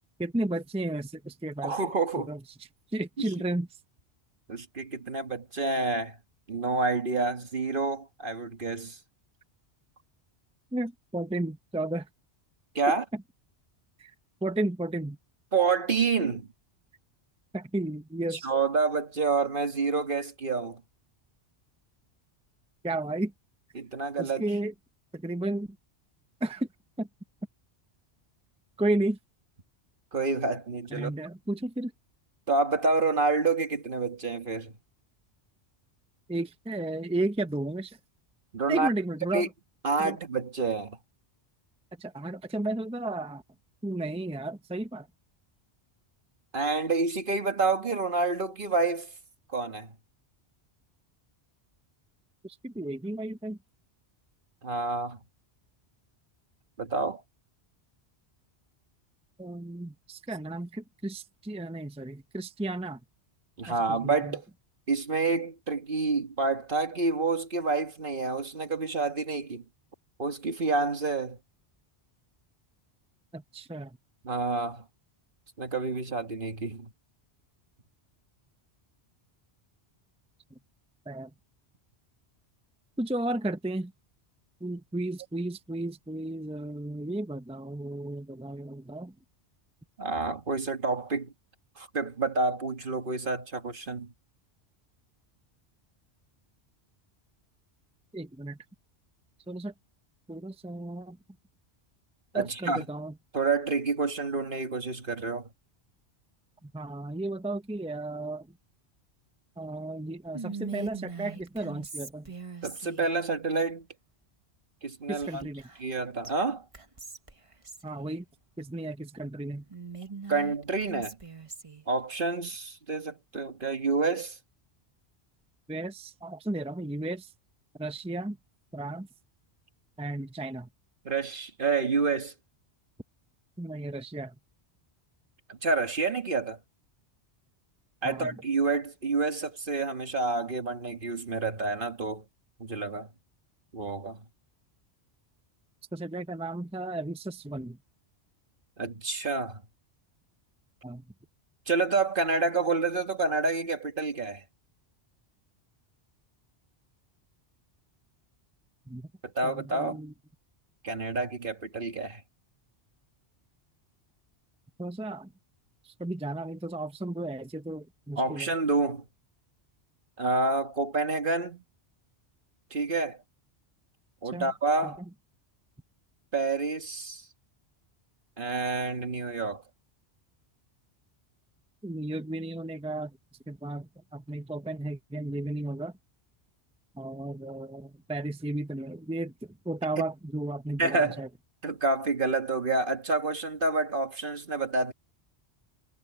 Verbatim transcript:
कितने बच्चे हैं वैसे उसके पास, ओहो, मतलब चिल्ड्रंस? उसके कितने बच्चे हैं? No idea, zero, I would guess. Fourteen, चौदह। क्या? Fourteen, fourteen. फोर्टीन? यस। चौदह बच्चे और मैं जीरो गैस किया हूँ। क्या भाई? इतना गलत? उसके तकरीबन कोई नहीं। कोई बात नहीं, चलो। एंड पूछो फिर। तो आप बताओ, रोनाल्डो के कितने बच्चे हैं फिर? एक है, एक या दो हमेशा। एक मिनट, एक मिनट, रोनाल्डो थोड़ा के थोड़ा। आठ बच्चे हैं। अच्छा आठ, अच्छा मैं सोचता। नहीं यार, सही बात। एंड इसी का ही बताओ कि रोनाल्डो की वाइफ कौन है? उसकी तो एक ही वाइफ है। हाँ, बताओ। अम, इसका नाम क्रिस्टिया, नहीं सॉरी, क्रिस्टियाना, ऐसे कुछ हाँ, नाम बट है। इसमें एक ट्रिकी पार्ट था कि वो उसकी वाइफ नहीं है, उसने कभी शादी नहीं की। वो उसकी फियांसे है। अच्छा। हाँ, उसने कभी भी शादी नहीं की। अच्छा, कुछ और करते हैं। क्विज क्विज क्विज क्विज, ये बताओ, बताओ बताओ। आ, कोई सा टॉपिक पे बता, पूछ लो कोई सा अच्छा क्वेश्चन। एक मिनट, थोड़ा सा, थोड़ा सा टच कर अच्छा, देता हूँ। थोड़ा ट्रिकी क्वेश्चन ढूंढने की कोशिश कर रहे हो? हाँ ये बताओ कि अ, अ, ये, अ, सबसे पहला सैटेलाइट Midnight किसने लॉन्च किया था? सबसे conspiracy. पहला सैटेलाइट किसने किस कंट्री लॉन्च ने? किया था? हाँ, Midnight हाँ conspiracy. वही, किसने या किस कंट्री ने? Midnight कंट्री ने? conspiracy. ऑप्शंस दे सकते हो क्या? यूएस? यूएस, ऑप्शन दे रहा हूँ, US, Russia, France and China. Rush US? नहीं, रशिया। अच्छा, रशिया ने किया था। आई हाँ। थॉट यूएस यूएस सबसे हमेशा आगे बढ़ने की उसमें रहता है ना, तो मुझे लगा वो होगा। उसका सैटेलाइट का नाम था रिसस वन। अच्छा, हाँ। चलो, तो आप कनाडा का बोल रहे थे, तो कनाडा की कैपिटल क्या है? बताओ बताओ, कनाडा की कैपिटल क्या है? थोड़ा सा, कभी जाना नहीं, थोड़ा सा ऑप्शन दो, ऐसे तो मुश्किल है। ऑप्शन दो? कोपेनहेगन, ठीक है, अच्छा ओटावा, ठीक है। Paris and New York. न्यूयॉर्क भी नहीं होने का, उसके बाद अपने कोपेनहेगन ये भी नहीं होगा, और अ, पेरिस ये भी तो नहीं होगा, ये ओटावा जो आपने बोला था शायद। तो काफी गलत हो गया। अच्छा क्वेश्चन था, बट ऑप्शंस ने बता दिया।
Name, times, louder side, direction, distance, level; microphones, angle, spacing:
voice 1, 0.2-1.8 2.3-2.4 2.9-3.7 10.7-12.1 12.9-13.0 14.0-14.1 14.4-15.2 17.5-18.5 22.8-23.3 24.2-24.7 25.1-25.7 26.4-26.7 27.0-27.1 28.8-29.2 30.9-31.9 36.3-38.0 38.7-39.5 40.0-40.2 42.0-43.4 43.8-45.1 52.4-53.6 59.4-63.0 63.7-64.4 73.3-74.0 81.1-81.3 83.0-83.9 84.6-89.1 98.1-98.6 99.5-99.7 100.3-101.2 102.3-103.1 106.6-108.5 109.6-112.3 115.1-115.6 117.8-118.3 118.6-119.6 125.7-127.3 127.8-128.4 128.7-129.1 130.0-130.7 133.6-134.3 138.0-138.3 145.9-147.8 150.8-151.0 158.9-159.1 159.4-160.1 164.8-165.3 165.8-168.5 174.3-174.5 174.8-174.9 181.8-183.2 183.5-185.9 187.0-191.3, right 2 dB, 5° right, 0.7 m, -33 dB
voice 2, 1.6-2.3 4.5-6.2 6.5-9.0 12.7-13.0 15.5-16.5 18.4-20.8 23.7-24.4 30.1-31.1 32.5-34.7 38.5-38.9 39.3-39.5 39.8-41.0 46.5-49.1 49.5-49.9 54.6-55.2 56.8-57.2 63.6-64.4 64.9-69.6 70.2-71.4 74.2-74.8 75.6-76.9 90.0-91.3 91.8-94.1 102.3-102.8 103.3-105.5 112.6-113.9 114.8-115.5 115.8-116.6 120.3-121.2 121.9-124.4 131.0-132.3 135.5-136.6 138.0-142.2 142.6-143.1 143.7-144.2 148.8-149.6 151.7-154.4 159.2-160.0 160.8-162.2 168.2-169.1 170.2-171.6 172.7-173.2 174.2-175.0 176.3-177.3 178.4-179.6 190.8-191.2 191.6-194.9, right 3 dB, 50° right, 1.7 m, -28 dB
Whispering, 110.3-113.2 115.2-116.0 116.2-116.3 116.7-117.9 119.7-121.8, right 5 dB, 30° right, 1.4 m, -41 dB
omnidirectional pair, 1.1 m